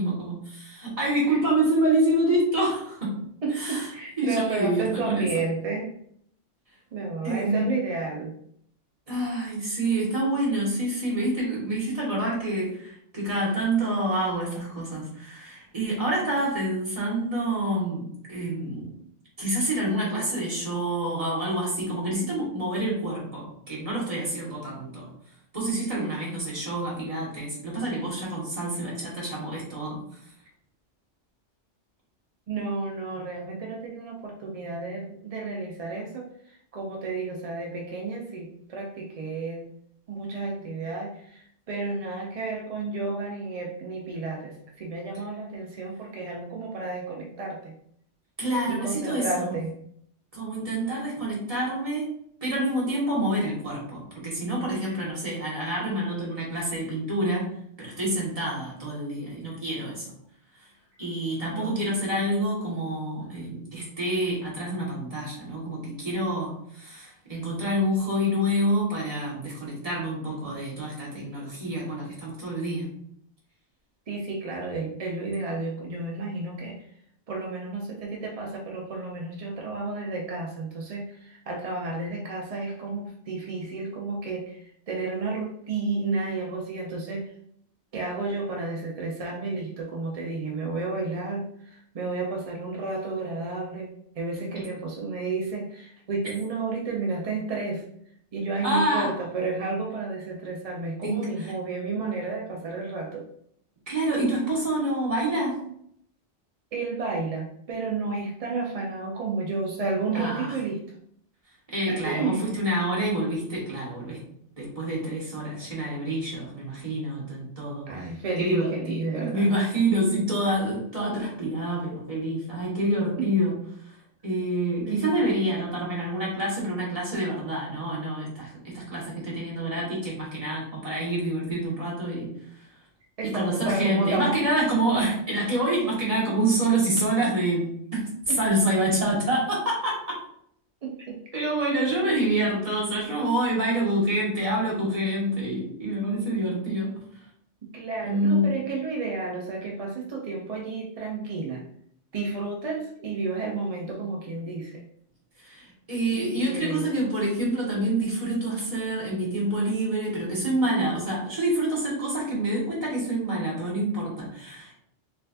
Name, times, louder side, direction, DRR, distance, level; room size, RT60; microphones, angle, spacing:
voice 1, 0.0-3.1 3.5-3.9 4.2-5.3 7.2-7.7 9.1-18.9 19.4-25.1 25.5-30.0 48.4-49.5 50.3-52.1 52.4-57.5 57.8-60.1 61.0-72.9 94.5-94.6 98.6-99.1 101.0-101.5 103.9-105.6 110.1-110.5 111.7-114.2 114.6-117.9 118.4-123.5 124.2-132.3 133.2-138.1 138.4-140.2 141.3-147.0 148.0-148.6 155.4-164.8, right 1 dB, 30° right, -5 dB, 1.4 m, -27 dB
voice 2, 3.4-5.9 6.9-8.3 26.0-26.1 32.5-39.7 40.1-47.7 48.7-49.7 54.7-55.0 61.5-61.8 74.1-76.8 77.3-87.3 87.9-97.8 98.3-103.3 106.7-110.8 111.9-112.5 117.9-119.5 123.2-123.4 124.8-125.2 133.2-134.4 137.2-137.3 138.3-138.4 140.8-141.2 141.7-141.9 147.7-151.6 152.1-154.8 156.1-156.9, right 3 dB, 50° right, -1 dB, 0.4 m, -31 dB
4.1 x 2.5 x 2.6 m, 0.67 s
omnidirectional pair, 1.2 m